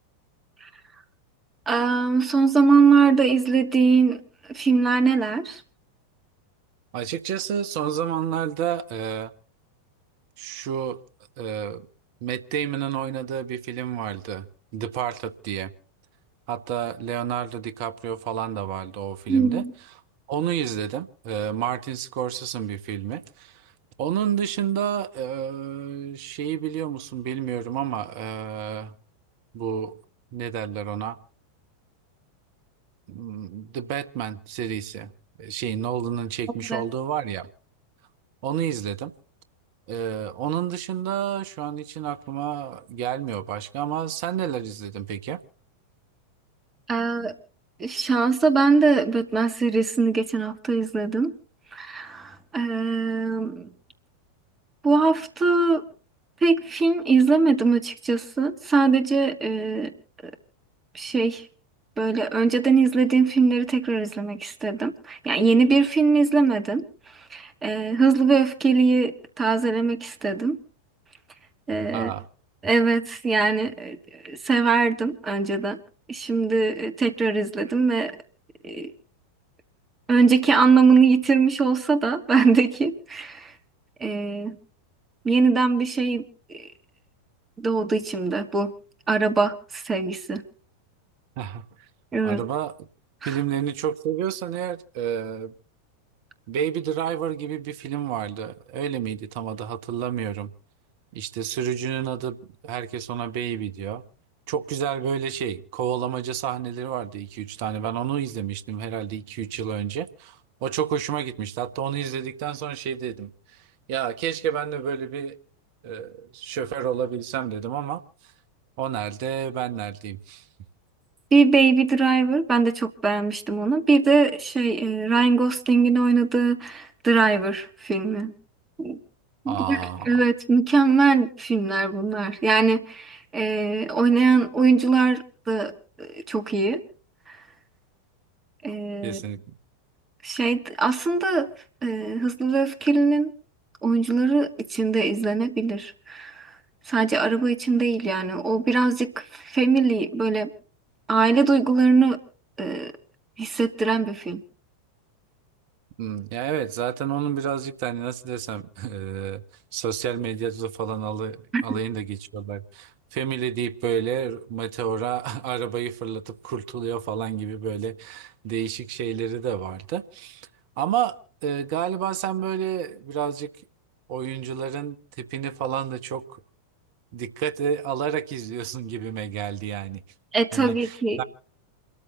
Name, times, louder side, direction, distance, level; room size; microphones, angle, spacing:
voice 1, 1.7-4.2 4.5-5.6 19.3-19.7 36.7-36.8 46.9-47.3 47.8-51.3 51.7-53.7 54.8-55.8 56.4-59.9 60.9-61.5 62.0-66.8 67.3-70.6 71.7-72.1 72.6-74.0 74.2-75.8 76.1-78.2 78.6-78.9 80.1-83.5 84.0-84.6 85.2-86.2 86.5-86.7 87.6-88.7 89.1-90.4 92.1-92.4 93.2-93.4 121.3-128.3 128.8-129.0 129.5-129.8 130.1-135.7 136.0-136.8 137.3-137.4 138.6-139.2 140.2-141.5 141.8-143.3 143.8-146.5 146.9-150.5 151.1-152.2 152.6-152.9 153.4-154.4 161.5-161.8 180.3-181.2, right 4 dB, 20° right, 2.1 m, -21 dB
voice 2, 6.9-9.3 10.4-11.0 11.4-11.9 12.2-14.5 14.7-15.7 16.5-19.6 20.3-23.6 24.0-28.9 29.5-30.0 30.3-31.2 33.1-35.1 35.4-37.5 38.4-39.1 39.9-45.4 47.2-47.3 71.9-72.3 91.4-91.6 92.2-92.9 93.2-95.5 96.5-100.5 101.1-104.0 104.5-115.4 115.8-118.0 118.8-120.4 129.5-130.2 139.0-139.6 156.0-159.4 159.7-170.5 170.8-173.5 174.1-176.4 177.1-180.0 180.5-181.2, right 9 dB, 45° right, 1.2 m, -30 dB
29.0 x 14.0 x 2.7 m
figure-of-eight pair, 90°, 0 cm